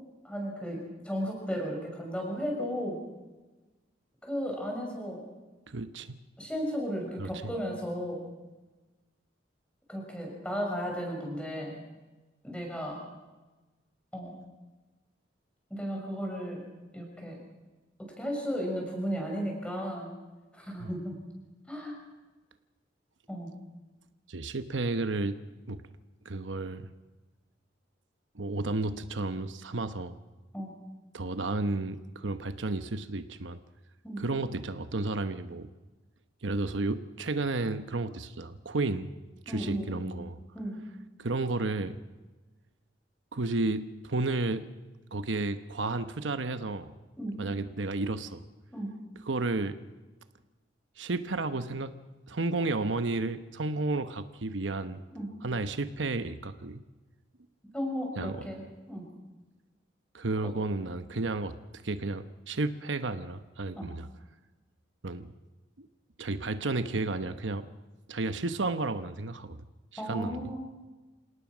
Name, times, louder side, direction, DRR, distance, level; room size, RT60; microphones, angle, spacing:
voice 1, 0.2-0.8 1.0-3.0 4.2-5.2 6.4-8.2 9.9-11.7 12.4-13.0 14.1-14.4 15.7-16.7 16.9-17.4 18.2-20.1 20.5-21.1 21.7-22.0 23.3-23.5 30.5-30.7 34.0-34.2 39.5-40.0 40.5-40.8 47.2-47.4 48.7-48.9 55.1-55.3 57.7-59.1 63.7-63.9 70.0-70.6, equal, 5° left, 1 dB, 6.1 m, -34 dB
voice 2, 5.7-6.1 7.2-7.3 20.8-20.9 24.3-25.3 25.7-25.8 26.2-26.9 28.3-30.2 31.1-33.6 34.2-35.7 36.4-39.1 39.5-40.4 41.2-42.0 43.3-44.7 45.1-46.9 47.4-48.4 49.2-49.8 51.0-51.9 52.3-55.0 55.4-56.8 58.2-58.5 60.1-64.1 65.0-65.3 65.8-65.9 66.2-67.7 68.1-69.6 69.9-70.4, right 2 dB, 80° right, 10 dB, 1.0 m, -32 dB
27.5 x 18.0 x 6.2 m, 1.2 s
head